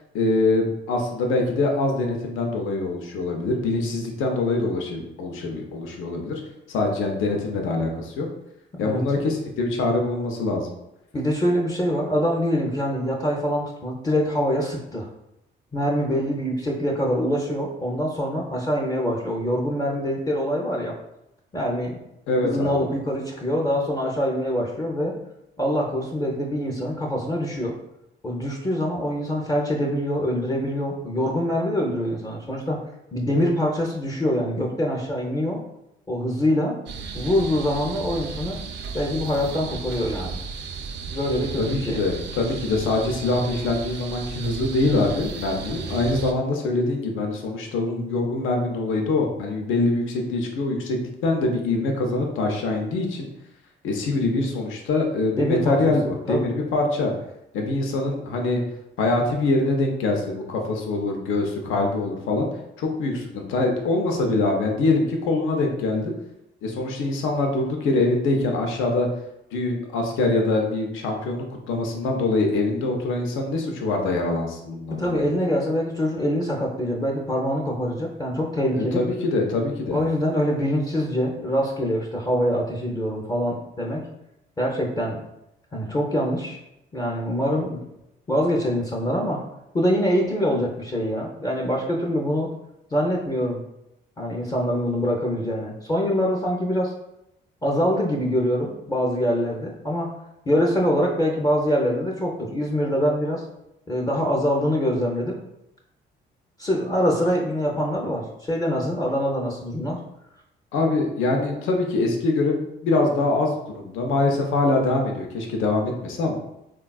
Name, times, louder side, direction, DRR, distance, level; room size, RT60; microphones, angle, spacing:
voice 1, 0.1-6.4 6.7-8.3 8.8-10.7 22.3-22.8 41.6-53.3 53.8-57.1 57.5-58.6 59.0-62.5 62.8-66.1 66.6-69.1 69.5-75.2 79.0-80.0 110.7-116.3, left 2 dB, 85° left, 2 dB, 0.5 m, -24 dB
voice 2, 8.8-9.2 11.1-15.1 15.7-20.9 21.5-22.0 22.4-25.1 25.6-27.7 28.2-32.8 33.1-35.6 36.1-36.8 37.1-38.6 38.9-40.4 41.1-42.0 55.4-55.9 56.3-56.5 75.0-79.0 79.9-84.1 84.6-85.2 85.7-86.6 86.9-87.8 88.3-89.4 89.7-92.5 92.9-93.6 94.2-96.9 97.6-100.1 100.5-103.4 103.9-105.4 106.6-110.0, equal, 20° left, -1 dB, 0.4 m, -24 dB
sound 1, 36.9-46.3, right 5 dB, 60° right, 0.4 m, -35 dB
3.4 x 2.2 x 2.2 m, 0.85 s
cardioid pair, 90°, 20 cm